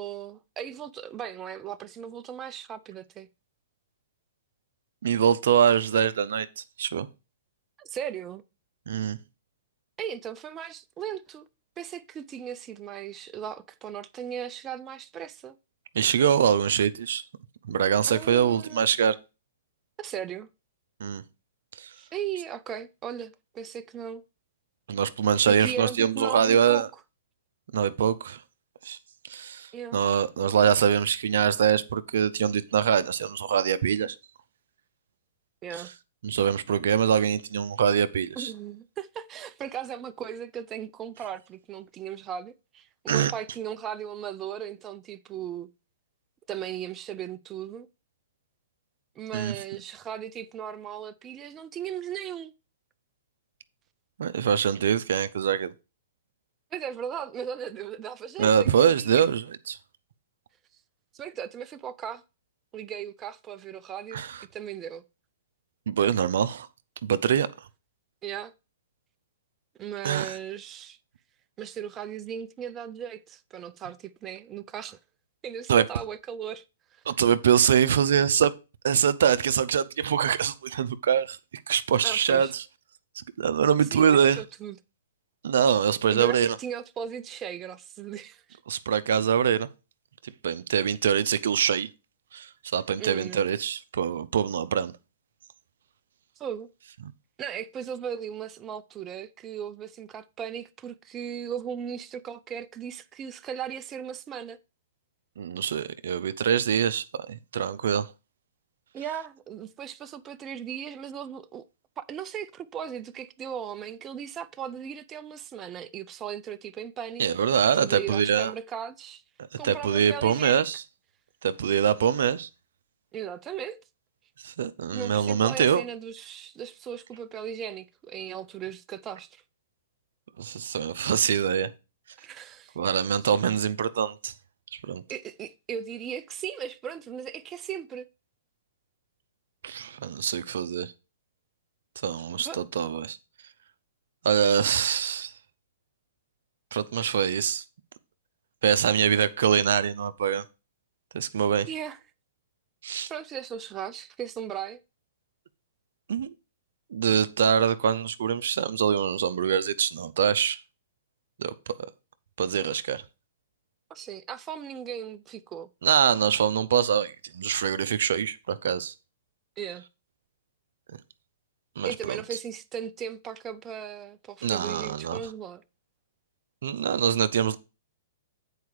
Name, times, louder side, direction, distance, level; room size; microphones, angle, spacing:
voice 1, 0.0-3.3 7.8-8.4 10.0-11.5 11.8-15.6 18.1-18.9 20.0-20.5 22.0-24.2 25.5-26.8 29.7-30.0 35.6-35.9 38.4-45.7 46.5-47.9 49.2-52.5 56.7-59.3 61.1-62.2 62.7-64.2 64.5-65.0 68.2-68.5 69.8-71.0 71.6-75.0 75.4-76.6 82.0-82.5 83.9-84.8 86.1-88.6 93.0-93.4 96.4-96.7 97.4-104.6 108.9-111.6 112.0-117.2 117.7-119.2 119.6-120.6 123.1-123.8 124.9-129.4 132.2-132.8 135.1-138.1 142.4-142.6 151.6-152.0 153.1-154.8 163.9-165.7 169.6-169.8 171.8-175.6, right 9 dB, 25° right, 0.5 m, -37 dB
voice 2, 5.0-7.1 8.9-9.2 15.9-17.2 17.7-19.2 21.0-21.2 21.8-21.9 24.9-26.9 27.7-28.4 28.8-29.0 29.2-34.2 35.7-35.8 36.2-38.5 43.1-43.3 49.3-49.6 54.2-55.7 58.4-59.8 64.1-64.4 65.9-66.7 67.0-67.5 70.0-70.4 75.7-75.8 77.1-78.5 78.8-81.4 81.7-82.6 83.2-84.4 85.4-86.6 88.7-89.7 90.4-91.9 92.3-94.9 105.4-108.1 117.2-118.5 119.6-120.8 121.4-122.5 124.4-125.8 130.4-131.7 132.8-134.3 134.7-135.0 139.6-140.9 142.0-143.2 144.2-145.3 146.7-147.6 148.6-150.4 151.1-151.7 152.8-153.1 156.1-156.3 156.9-160.6 161.4-161.5 162.4-163.0 165.8-168.9 171.8-172.2 174.4-175.2 176.6-177.6, right 8 dB, 70° right, 0.6 m, -24 dB
8.1 x 4.7 x 4.7 m
hypercardioid pair, 135°, 0 cm